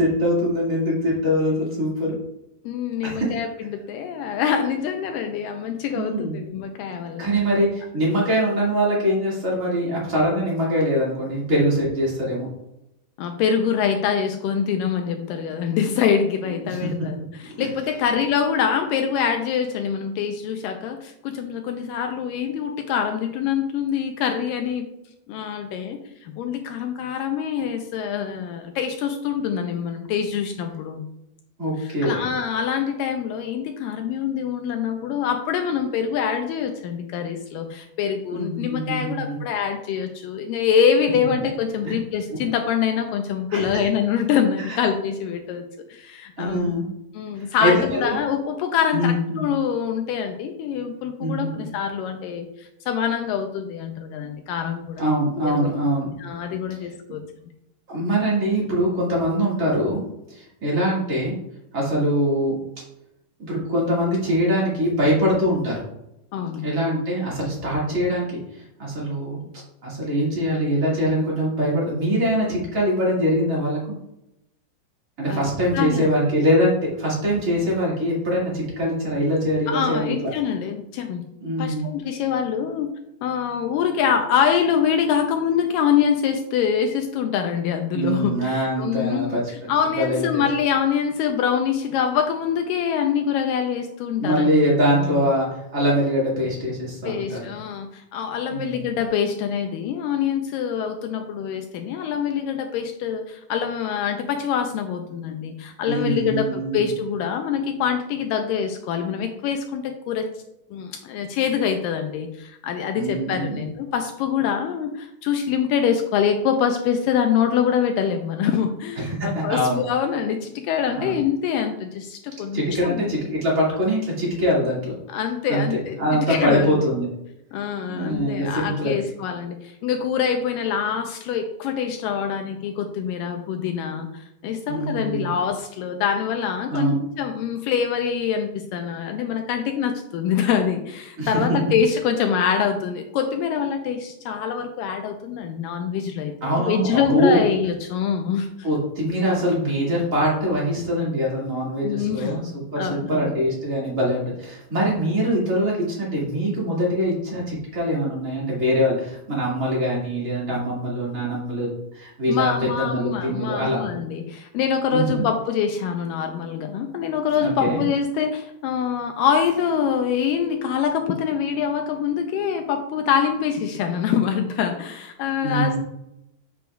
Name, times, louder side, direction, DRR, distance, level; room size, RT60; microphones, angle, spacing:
voice 1, 0.0-2.2 3.0-3.3 5.9-6.4 7.2-12.5 16.8-17.1 17.5-17.7 31.6-32.3 38.3-39.4 41.8-41.9 43.5-43.7 44.7-44.8 46.4-46.9 47.4-48.2 48.9-49.5 51.2-51.3 51.6-51.7 55.0-56.1 57.9-60.0 60.3-61.3 61.7-62.6 63.4-65.7 66.6-73.8 75.2-80.3 81.4-81.9 87.9-89.4 89.9-90.4 94.2-97.4 98.5-98.8 105.9-106.9 112.9-113.6 119.0-119.8 120.9-121.1 122.5-124.9 125.5-125.6 126.0-127.1 127.9-128.9 134.7-135.3 136.7-137.0 141.2-141.3 146.4-147.4 148.6-163.8 164.9-165.3 167.4-167.8 175.4-175.8, equal, 30° right, -4 dB, 1.8 m, -23 dB
voice 2, 2.6-3.5 3.9-7.3 13.2-24.9 25.3-31.0 31.8-45.7 45.9-46.7 47.1-55.1 55.4-55.7 56.2-57.2 66.3-66.7 75.3-75.4 75.7-76.1 79.7-81.2 81.6-82.9 83.2-94.7 95.0-95.3 97.0-110.3 110.7-123.1 125.1-126.8 127.5-148.5 151.8-152.4 152.8-153.4 162.3-175.8, left 7 dB, 80° left, 4 dB, 2.1 m, -25 dB
7.6 x 6.8 x 2.3 m, 0.84 s
omnidirectional pair, 4.2 m